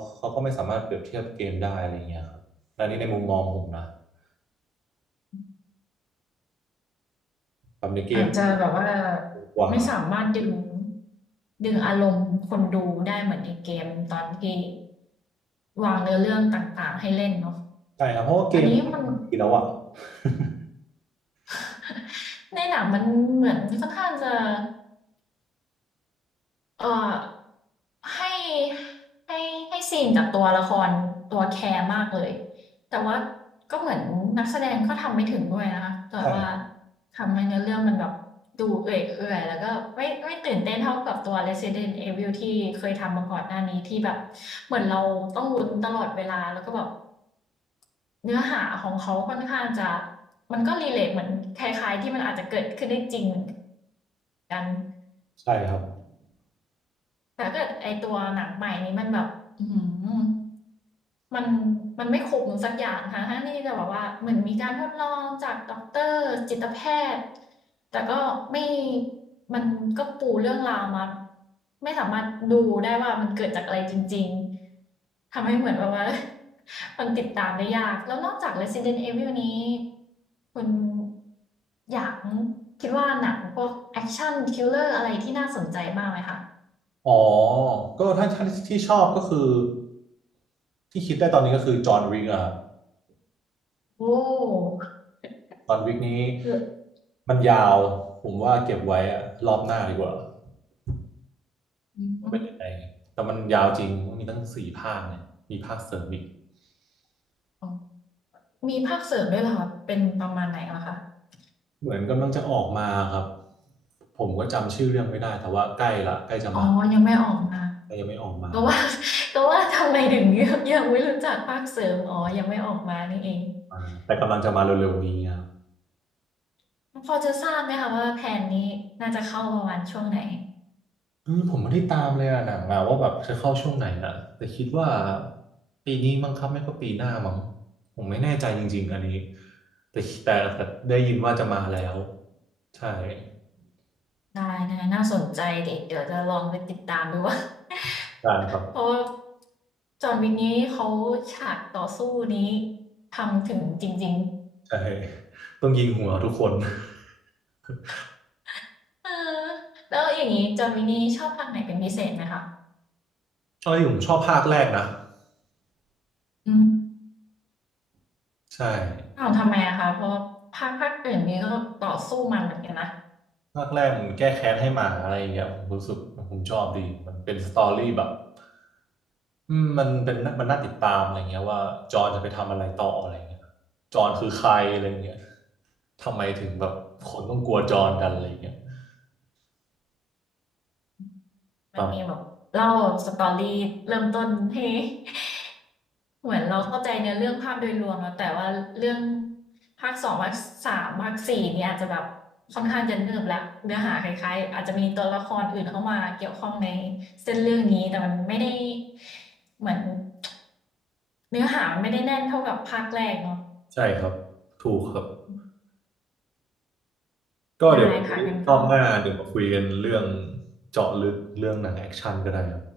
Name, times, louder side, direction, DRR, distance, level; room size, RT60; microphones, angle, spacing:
voice 1, 0.0-2.2 2.8-3.9 7.8-8.3 9.6-9.9 18.0-18.8 19.3-20.6 36.2-36.4 55.5-55.9 87.0-89.8 90.9-92.5 95.7-96.5 97.3-100.2 102.6-102.7 103.2-105.2 105.5-106.2 111.8-113.3 114.2-116.7 117.9-118.7 123.7-125.5 131.3-135.3 135.9-137.5 138.0-139.3 139.9-142.1 142.8-143.2 148.2-148.7 154.7-157.0 157.6-158.0 163.6-165.0 168.6-169.0 173.5-178.1 179.5-183.2 183.9-185.1 186.0-188.7 191.8-191.9 213.8-214.2 214.6-215.1 217.6-220.4 220.7-222.6, right 4 dB, 80° right, 1 dB, 1.8 m, -24 dB
voice 2, 8.1-9.2 9.7-10.9 11.6-14.7 15.8-17.6 18.5-19.2 21.5-24.6 26.8-27.3 28.0-28.9 29.3-32.4 32.9-33.2 33.7-36.6 37.1-38.1 38.6-46.9 48.2-50.1 50.5-53.5 54.5-54.8 57.4-59.3 59.6-60.3 61.3-67.2 67.9-69.0 69.5-71.2 71.8-74.4 75.3-76.3 76.7-79.8 80.5-81.1 81.9-82.5 82.8-86.4 94.0-94.9 96.4-96.6 102.0-102.4 107.6-107.8 108.6-111.0 116.5-117.7 118.5-123.5 126.9-130.4 144.3-146.6 146.9-147.4 147.7-148.1 148.7-149.1 150.0-152.7 153.1-154.3 157.9-158.0 158.5-158.7 159.0-159.6 159.9-162.4 166.5-166.8 169.2-170.2 170.5-172.9 191.0-191.1 191.7-192.2 192.5-195.5 196.2-199.2 199.8-202.1 202.5-206.9 207.3-209.3 209.6-210.0 211.3-213.4 217.7-218.7, left 4 dB, 70° left, 4 dB, 1.7 m, -25 dB
9.5 x 5.4 x 5.9 m, 0.75 s
cardioid pair, 90°, 0 cm